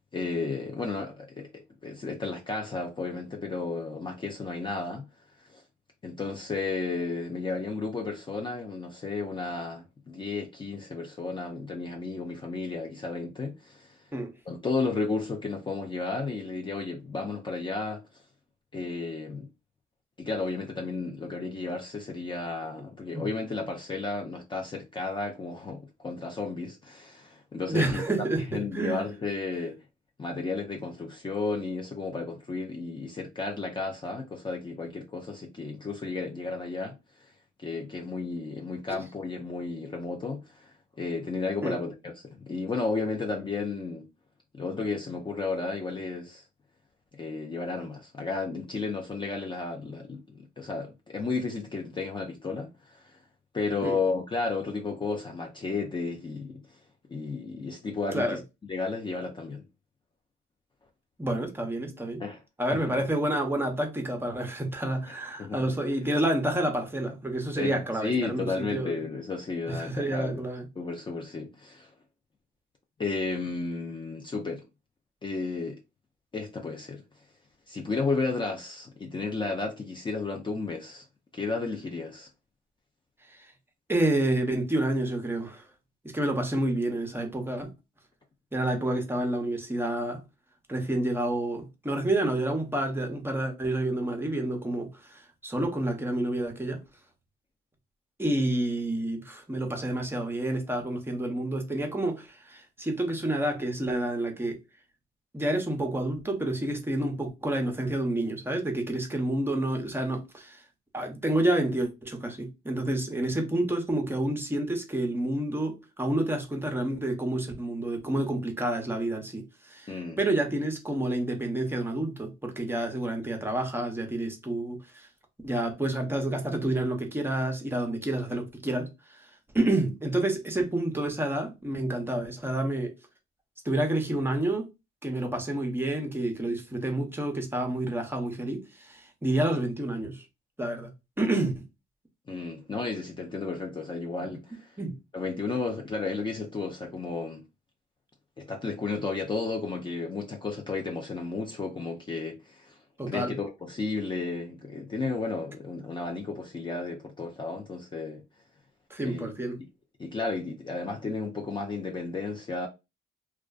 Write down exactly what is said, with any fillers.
Eh, bueno, no, eh, eh, están las casas, obviamente, pero más que eso no hay nada. Entonces me llevaría un grupo de personas, no sé, unas diez quince personas, entre mis amigos, mi familia, quizá veinte, Mm. con todos los recursos que nos podemos llevar y le diría, oye, vámonos para allá. eh, y claro, obviamente también lo que habría que llevarse sería, porque obviamente la parcela no está cercada como contra zombies, entonces quizá también llevarse materiales de construcción y eso como para construir y, y cercar la casa, cosa de que cualquier cosa, si es que incluso llega- llegaran allá, que, que es muy, es muy campo y es muy remoto, eh, tener algo para Mm. protegerse. Y bueno, obviamente también lo otro que se me ocurre ahora igual es eh, llevar armas. Acá en Chile no son legales las... la- o sea, es muy difícil que tengas una pistola, Mm. pero claro, otro tipo de cosas, machetes y, y ese tipo de armas que sí Claro. son legales, llevarlas también. Bueno, está bien, está bien. A ver, me parece buena, buena táctica para enfrentar a, a los... Y tienes la ventaja de la parcela, porque eso sería Eh, clave, estar sí, en un sitio... totalmente. Eso sí, una Eso sería ventaja la clave. súper, súper, sí. Em, súper. Eh, esta puede ser. Si pudieras volver atrás y tener la edad que quisieras durante un mes, ¿qué edad elegirías? Eh, veintiún años, yo creo. Es que me lo pasé muy bien en esa época. Era la época que estaba en la universidad, recién llegado. No, recién llegado, no, yo era un par de, un par de años viviendo en Madrid, viendo como solo con la que era mi novia de aquella. Y pf, me lo pasé demasiado bien, estaba conociendo el mundo. Tenía como. Siento que es una edad que es la edad en la que ya eres un poco adulto, pero sigues teniendo un poco la inocencia de un niño, ¿sabes? De que crees que el mundo no. O sea, no. Ah, tengo ya veintiocho casi. Entonces, en ese punto es como que aún sientes que el mundo. Aún no te das cuenta realmente de cómo es el mundo, de cómo de complicada es la vida en sí. Mm, Pero ya tienes como la independencia de un adulto, porque ya seguramente ya trabajas, ya tienes tu, ya puedes gastar- gastarte tu dinero en lo que quieras, ir a donde quieras, hacer lo que quieras. Entonces, ese punto, esa edad, me encantaba. Esa edad me, si tuviera que elegir un año, que me lo pasé muy bien, que, que lo disfruté mucho, que estaba muy relajado, muy feliz, diría los veintiún años, la verdad. mm, no, y sí te entiendo perfecto. O sea, igual, los veintiuno, claro, es lo que dices tú. O sea, como estás descubriendo todavía todo, como que muchas cosas todavía te emocionan mucho, como que crees que Total. todo es posible. eh, Tienes, bueno, un, un abanico de posibilidades por todos lados. Entonces, eh, cien por ciento. y, y claro, y, y además tienes un poco más de independencia.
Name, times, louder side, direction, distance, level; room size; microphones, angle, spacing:
voice 1, 0.1-1.5 1.8-5.1 5.4-5.6 6.0-14.0 14.5-18.0 18.7-19.5 20.2-28.0 28.5-29.8 30.2-37.3 37.6-44.0 44.5-46.4 47.1-53.2 53.5-56.8 57.1-58.4 58.7-59.6 62.2-62.4 62.7-63.0 65.1-65.7 67.6-70.4 70.8-71.9 73.0-74.6 75.2-75.8 76.3-77.0 77.7-81.0 81.3-82.3 119.9-120.2 142.3-144.8 145.1-147.4 148.4-152.8 153.1-158.2 159.0-159.3 160.0-162.7, left 3 dB, 25° left, 0.4 m, -33 dB
voice 2, 27.7-29.0 41.6-41.8 53.8-54.0 58.1-58.4 61.2-62.2 62.6-69.0 69.7-70.6 83.3-83.5 83.9-85.7 86.0-87.7 88.5-90.2 90.7-96.8 98.2-104.6 105.3-110.6 110.9-125.1 125.4-129.3 129.5-132.9 133.6-134.7 135.0-140.2 140.6-140.9 141.2-141.6 144.2-145.0 153.0-153.3 158.9-159.6, right 1 dB, 10° right, 0.7 m, -29 dB
2.4 x 2.3 x 2.3 m
cardioid pair, 90°, 20 cm